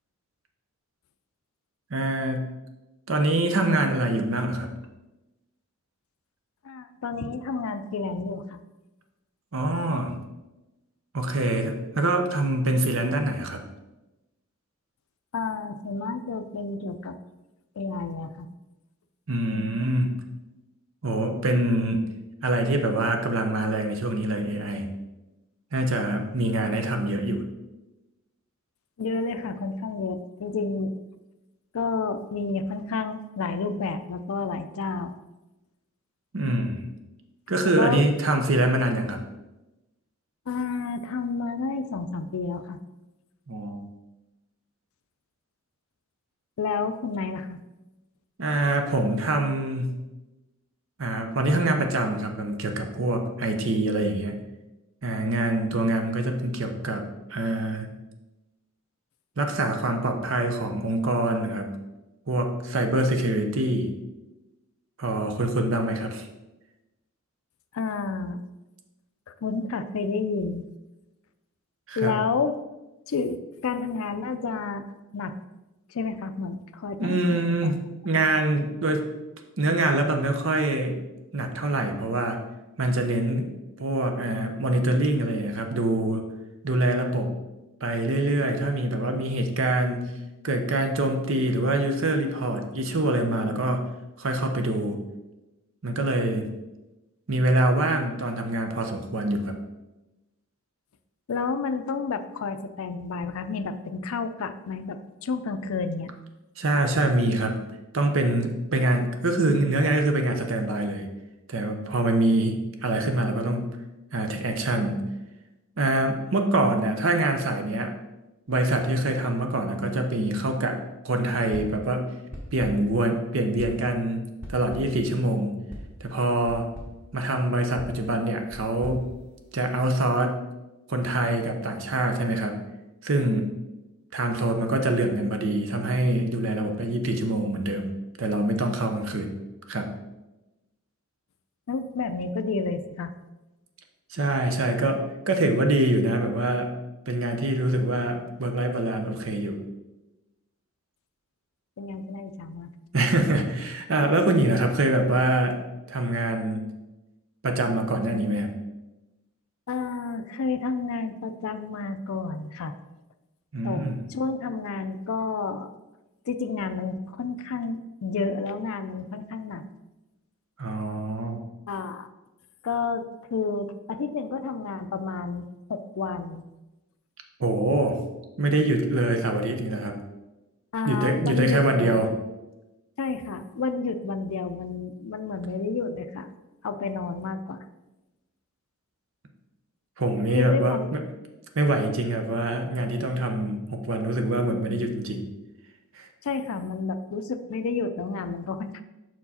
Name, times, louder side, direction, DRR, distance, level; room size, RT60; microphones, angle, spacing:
voice 1, 1.9-2.4 3.1-4.7 9.5-10.1 11.1-13.6 19.3-20.2 21.0-22.0 22.4-24.9 25.7-27.4 36.3-36.9 37.5-39.2 43.5-43.9 48.4-49.9 51.0-54.4 55.0-57.0 57.3-57.9 59.4-61.7 62.3-63.9 65.0-66.3 71.9-72.1 77.0-77.8 78.0-79.0 79.6-81.0 81.3-82.4 82.8-83.5 83.8-86.2 86.6-87.3 87.8-90.0 90.4-93.8 94.2-95.0 95.8-96.5 97.3-99.5 106.6-107.5 107.9-111.1 111.5-112.6 112.8-113.7 114.1-115.0 115.8-117.9 118.5-120.8 121.0-122.1 122.5-124.2 124.5-125.5 126.0-126.7 127.1-129.0 129.5-130.4 130.9-132.6 133.0-133.5 134.1-139.3 139.7-139.9 144.1-146.7 147.1-149.6 152.9-155.6 155.9-156.6 157.4-158.5 163.5-164.0 170.6-171.4 177.4-178.0 178.4-180.0 180.9-182.1 190.0-191.0 191.5-195.2 195.9-196.1, right 1 dB, 60° right, 5 dB, 0.8 m, -25 dB
voice 2, 6.6-8.6 15.3-17.2 17.8-18.5 19.5-19.7 29.0-31.0 31.7-35.1 37.7-38.0 40.5-42.8 46.6-47.6 67.7-68.4 69.4-70.7 72.0-72.6 73.1-74.9 75.1-75.4 75.9-77.8 101.3-106.1 141.7-143.1 151.8-152.7 159.7-162.7 163.6-165.7 166.3-169.6 171.7-172.1 172.6-176.4 180.7-182.0 183.0-186.3 186.6-187.6 190.3-190.9 196.2-198.8, left 4 dB, 75° left, 11 dB, 0.4 m, -30 dB
sound 1, 121.5-121.9 122.3-123.0 123.6-123.9 124.4-125.1 125.7-126.0 126.5-127.0 127.8-129.8, equal, 10° right, 1.1 m, -40 dB
6.1 x 4.6 x 4.2 m, 1.0 s
head